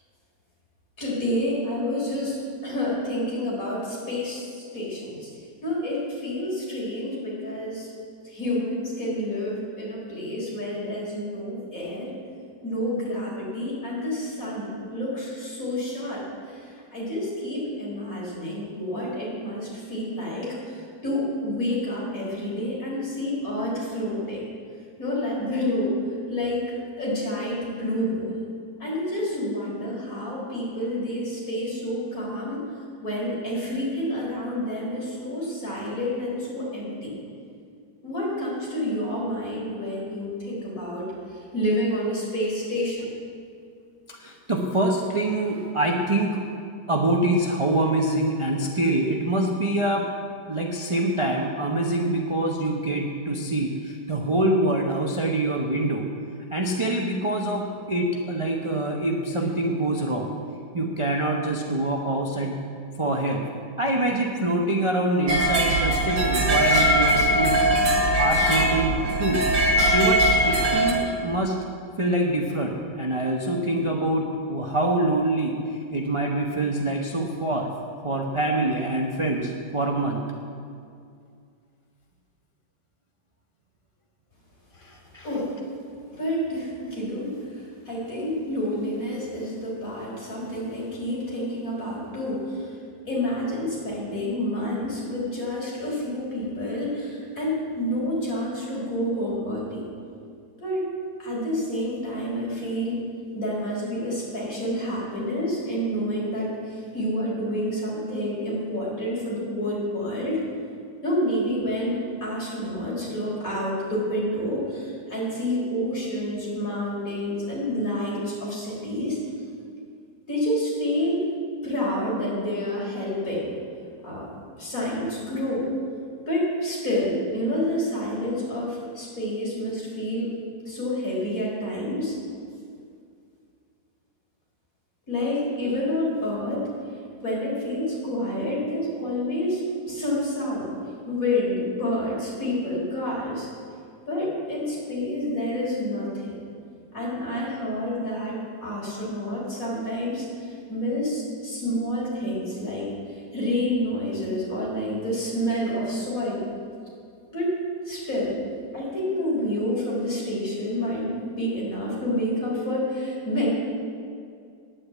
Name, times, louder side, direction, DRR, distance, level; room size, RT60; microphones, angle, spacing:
voice 1, 1.0-5.3 5.6-7.9 8.2-12.1 12.6-16.2 16.5-16.7 16.9-24.4 25.0-25.9 26.3-26.6 27.0-28.4 28.8-32.6 33.0-37.1 38.0-41.1 41.5-43.1 85.2-85.5 86.1-92.7 93.1-99.8 100.6-100.8 101.2-103.0 103.3-110.4 111.0-119.2 120.2-121.3 121.6-123.5 124.0-124.3 124.6-125.7 126.3-130.4 130.7-132.1 135.1-136.7 137.2-140.7 141.1-143.5 144.1-146.3 146.9-152.9 153.3-156.4 157.3-157.6 157.8-158.4 158.7-163.5, left 1 dB, 45° left, -5 dB, 4.3 m, -28 dB
voice 2, 44.1-46.4 46.9-50.1 50.5-56.1 56.5-60.3 60.7-62.5 63.0-63.4 63.8-68.9 69.2-69.4 69.9-71.6 72.0-75.6 75.9-77.7 78.0-80.2 85.1-85.3, right 1 dB, 35° right, 0 dB, 0.5 m, -25 dB
sound 1, 65.3-70.9, right 1 dB, 80° right, 2.6 m, -21 dB
9.9 x 9.1 x 8.3 m, 2.3 s
omnidirectional pair, 2.0 m